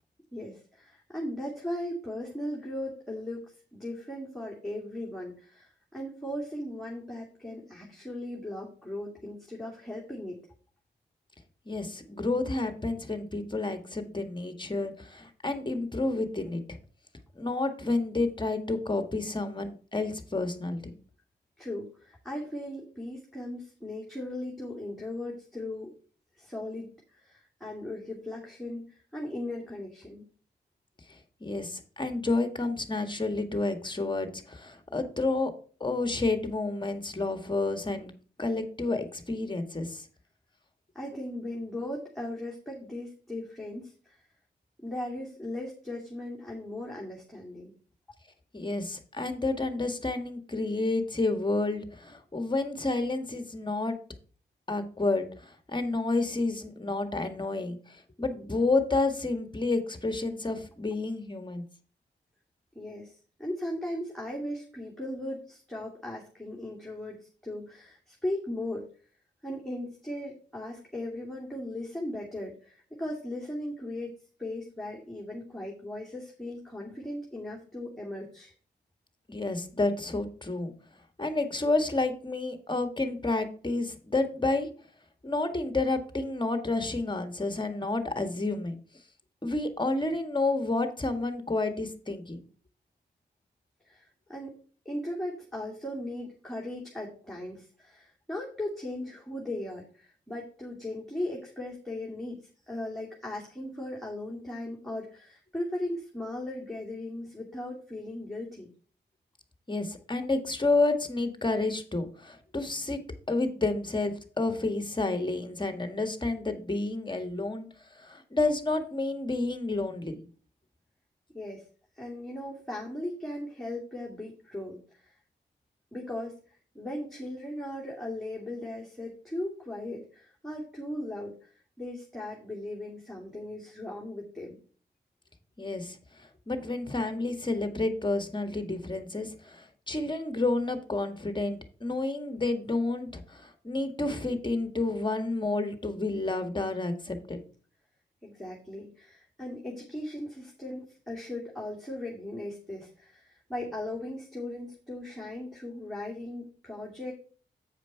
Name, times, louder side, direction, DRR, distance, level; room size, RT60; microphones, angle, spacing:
voice 1, 0.3-10.4 21.6-25.9 26.4-30.2 40.9-44.2 44.8-47.7 62.7-68.9 69.4-78.5 93.9-94.6 94.8-102.4 102.7-108.7 121.3-121.6 122.0-125.1 125.9-131.5 131.8-134.6 148.2-157.1, left 1 dB, ahead, -4 dB, 2.5 m, -38 dB
voice 2, 11.7-16.8 17.3-20.9 31.1-35.5 35.8-38.1 38.4-40.1 48.5-54.0 54.7-61.6 79.3-80.7 81.2-84.7 85.2-88.8 89.4-92.4 109.7-120.1 135.6-147.4, left 2 dB, 25° left, 8 dB, 1.4 m, -30 dB
8.6 x 5.0 x 4.5 m, 0.42 s
cardioid pair, 55°, 19 cm